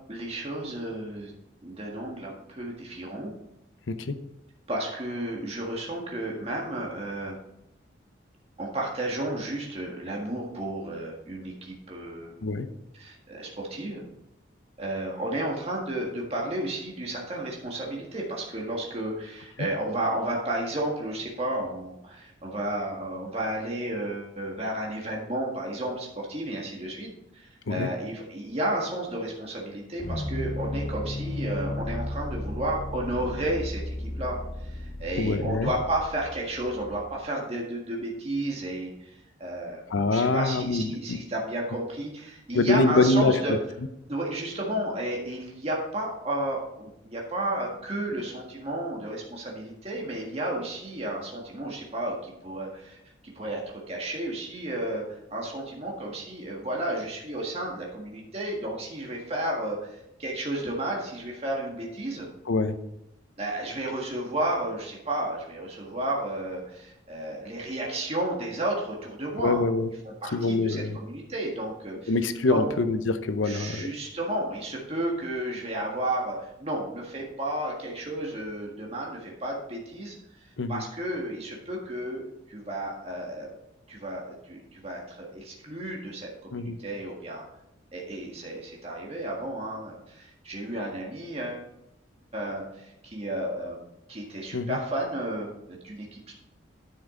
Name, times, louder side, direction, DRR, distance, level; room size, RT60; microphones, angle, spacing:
voice 1, 0.1-1.3 1.6-3.3 4.7-7.4 8.6-12.4 12.9-14.0 14.8-39.1 39.4-39.8 40.1-43.5 44.1-53.0 53.3-62.3 63.4-69.7 70.0-72.1 72.5-72.7 73.4-82.2 82.5-83.5 83.9-87.4 87.9-91.6 92.3-93.8 94.1-96.4, right 1 dB, 35° right, -2 dB, 1.7 m, -32 dB
sound 1, 30.0-37.2, left 1 dB, 30° left, 0.6 m, -34 dB
voice 2, 35.2-35.7 39.9-41.2 42.5-43.4 62.5-62.7 69.4-69.9 70.3-71.0 72.1-73.9 80.6-80.8 86.5-86.8 94.5-94.8, left 3 dB, 85° left, 11 dB, 0.7 m, -24 dB
9.9 x 7.3 x 3.8 m, 0.84 s
head